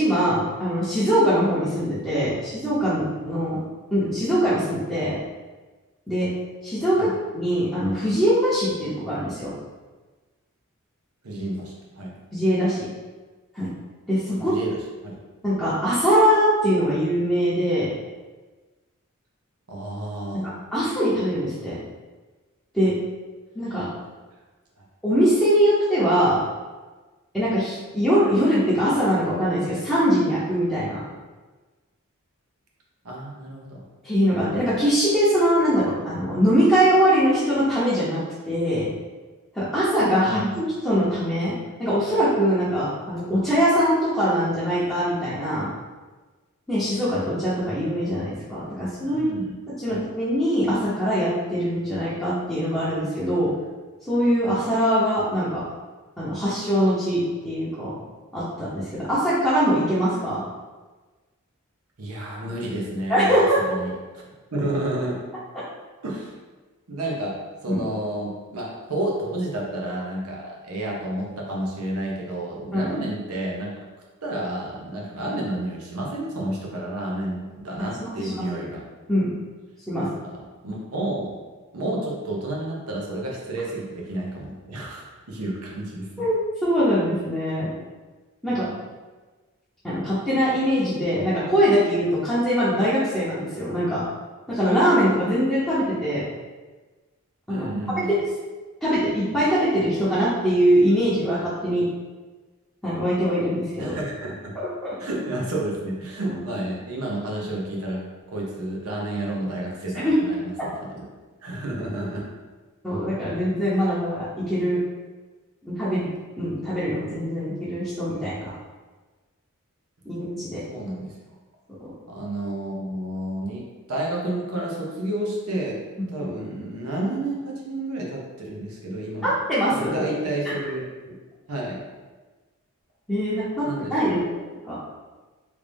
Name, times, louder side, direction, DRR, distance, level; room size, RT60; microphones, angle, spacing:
voice 1, 0.0-3.6 3.9-5.2 6.1-6.3 6.6-7.1 7.3-9.5 12.3-12.9 13.5-13.7 14.1-14.5 15.4-17.9 20.3-21.8 22.7-22.9 23.5-23.9 25.0-26.4 27.3-31.0 34.0-38.9 39.5-41.5 41.8-45.7 46.7-49.2 49.8-53.5 54.1-55.6 56.2-57.9 58.3-60.4 63.1-63.6 67.7-67.8 72.7-72.9 78.2-78.3 79.1-79.3 79.9-80.1 86.2-87.7 88.4-88.6 89.8-94.0 94.5-96.2 97.5-97.7 98.1-98.2 98.8-101.9 102.8-104.0 104.5-104.9 106.2-106.4 109.9-110.2 112.8-114.8 115.6-116.1 116.4-118.4 120.1-120.6 126.0-126.3 129.2-130.1 130.4-130.5 133.1-133.6 133.9-134.2 134.7-134.8, equal, 5° left, -13 dB, 0.7 m, -22 dB
voice 2, 11.2-12.1 14.4-14.8 15.0-15.1 19.7-20.5 24.8-24.9 33.0-33.8 40.2-40.6 49.1-49.6 49.9-50.0 62.0-63.3 63.7-64.2 64.5-65.2 66.0-66.3 66.9-73.8 74.2-78.8 80.0-81.3 81.7-86.2 87.5-87.7 88.4-88.8 97.5-98.1 103.8-104.5 105.0-111.0 111.4-112.3 120.5-121.1 122.1-125.8 126.1-129.4 129.7-131.2 131.5-131.8 133.6-134.4, right 1 dB, 85° right, -2 dB, 0.8 m, -31 dB
3.1 x 2.5 x 3.4 m, 1.3 s
head